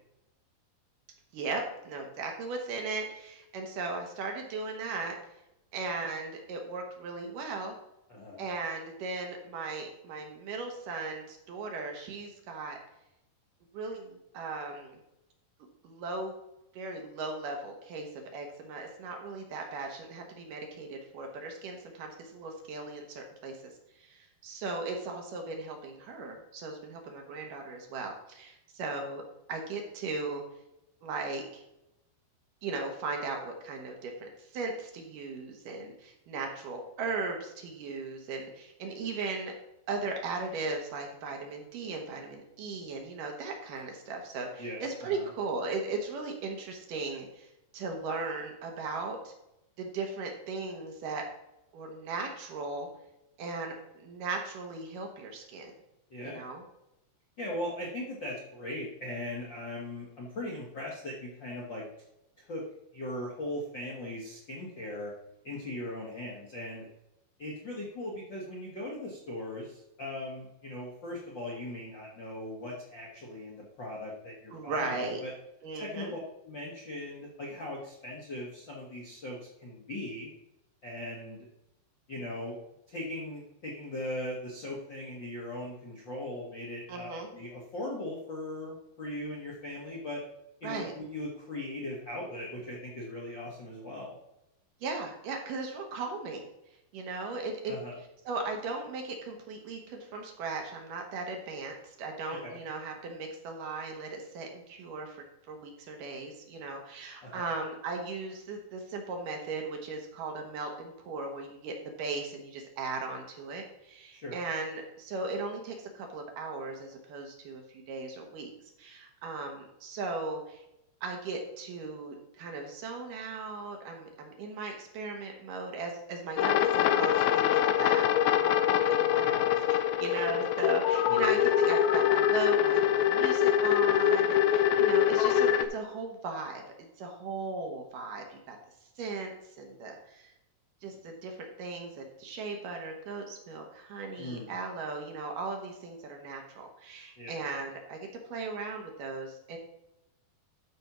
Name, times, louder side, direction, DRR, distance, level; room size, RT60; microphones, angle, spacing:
voice 1, 1.3-5.1 5.7-7.7 8.4-12.8 13.7-15.0 15.8-16.3 16.7-23.7 24.0-29.2 29.5-30.4 31.0-31.6 32.6-39.5 39.9-47.5 47.7-49.3 49.8-51.2 51.7-52.9 53.4-55.7 56.2-56.6 74.5-75.2 75.6-76.1 86.9-87.3 90.6-90.9 94.8-96.5 96.9-97.7 98.3-118.5 118.8-120.6 121.0-128.1 128.4-129.4 130.0-138.6 139.0-140.3 140.8-149.6, right 3 dB, 65° right, 3 dB, 2.6 m, -37 dB
voice 2, 8.1-8.4 44.6-45.3 56.1-56.5 57.4-61.8 62.4-62.6 62.9-65.1 65.4-66.9 67.4-75.3 75.8-76.2 76.4-80.3 80.8-81.4 82.1-82.6 82.9-90.2 90.6-94.1 97.7-98.0 102.4-102.6 107.2-107.4 114.1-114.4 129.0-129.6 131.1-131.4 144.2-144.5 147.2-147.3, left 1 dB, 50° left, -4 dB, 1.3 m, -39 dB
sound 1, 126.4-135.7, left 10 dB, 80° left, 2.4 m, -24 dB
12.5 x 4.4 x 6.0 m, 0.86 s
omnidirectional pair, 4.4 m